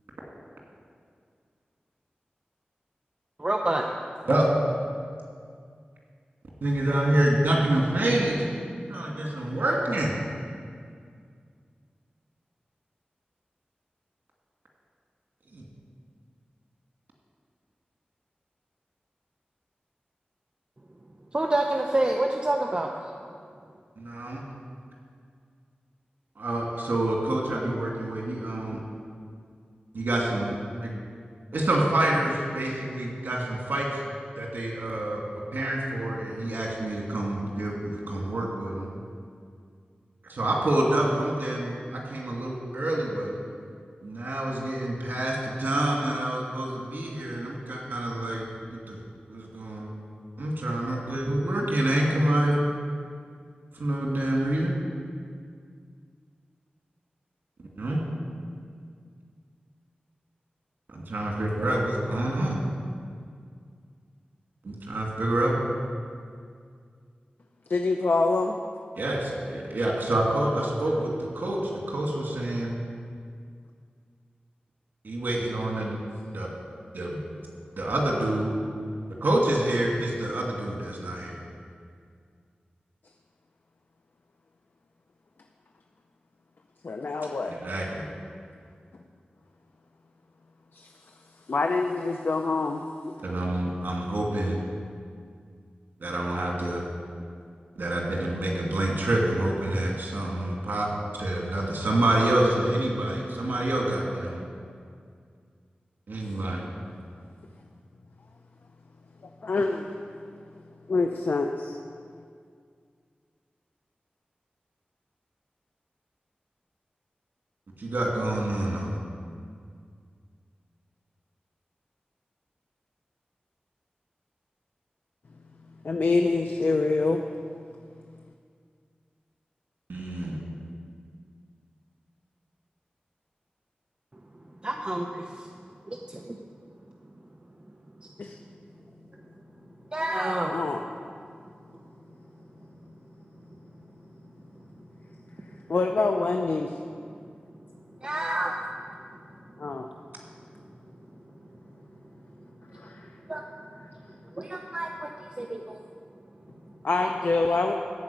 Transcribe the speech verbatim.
Robot. Oh. Niggas out here ducking the face. You know, get some work in. Who ducking the fade? What you talking about? No. Uh, so a coach I've been working with, he um, he got some, like, it's some fighters basically got some fights that they uh preparing for, and he asked me to come give, come work with him. So I pulled up. I'm there. I came a little early, but now it's getting past the time that I was supposed to be here, and I'm kind of like, what the, what's going on? I'm trying to get the work in. I ain't come out here for no damn reason. Mm-hmm. I'm trying to figure out what's going on. I'm trying to figure out. Did you call him? Yes. Yeah. So I called, I spoke with the coach. The coach was saying he waiting on the the the, the other dude. The coach is there. It's the other dude that's not here. So now what? Exactly. Why didn't you just go home? And I'm, I'm hoping that I don't have to, that I didn't make a blank trip. I'm hoping that something pop to another, somebody else or anybody, somebody else got there. Anybody. Mm. Makes sense. What you got going on now? I'm eating cereal. Mm. I'm hungry. Me too. No. What about Wendy's? No. Oh. We don't like Wendy's anymore. I do. I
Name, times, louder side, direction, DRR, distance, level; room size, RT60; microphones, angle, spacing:
voice 1, 3.4-3.9 21.3-22.9 134.6-135.5 135.9-136.4 138.0-138.1 139.9-140.5 148.0-148.6 152.8-152.9 153.3-153.4 154.3-155.8 157.0-157.1, right 1 dB, 30° right, 1 dB, 0.8 m, -28 dB
voice 2, 6.6-8.5 8.9-10.1 15.5-15.6 24.0-24.4 26.4-28.8 29.9-30.6 30.8-30.9 31.5-34.0 34.4-35.2 35.5-38.9 40.2-43.3 44.0-49.0 49.3-49.9 50.4-52.6 53.7-54.7 57.8-58.0 60.9-62.5 64.6-65.6 68.9-71.6 71.9-72.8 75.0-76.0 76.3-76.5 76.9-77.2 77.8-78.5 79.2-81.4 87.5-88.1 93.2-94.6 96.0-96.8 97.8-100.9 101.2-104.5 106.1-106.6 117.8-119.0 129.9-130.4, right 1 dB, 90° right, -2 dB, 2.5 m, -27 dB
voice 3, 67.7-68.6 86.8-87.6 90.7-90.9 91.5-93.1 109.4-109.9 110.9-111.8 125.8-127.2 138.2-138.4 140.5-140.8 145.7-146.7 149.6-149.9 152.8-153.0 156.8-157.7, left 3 dB, 75° left, 3 dB, 0.6 m, -26 dB
14.5 x 5.1 x 9.2 m, 2.2 s
wide cardioid pair, 80°, 3 cm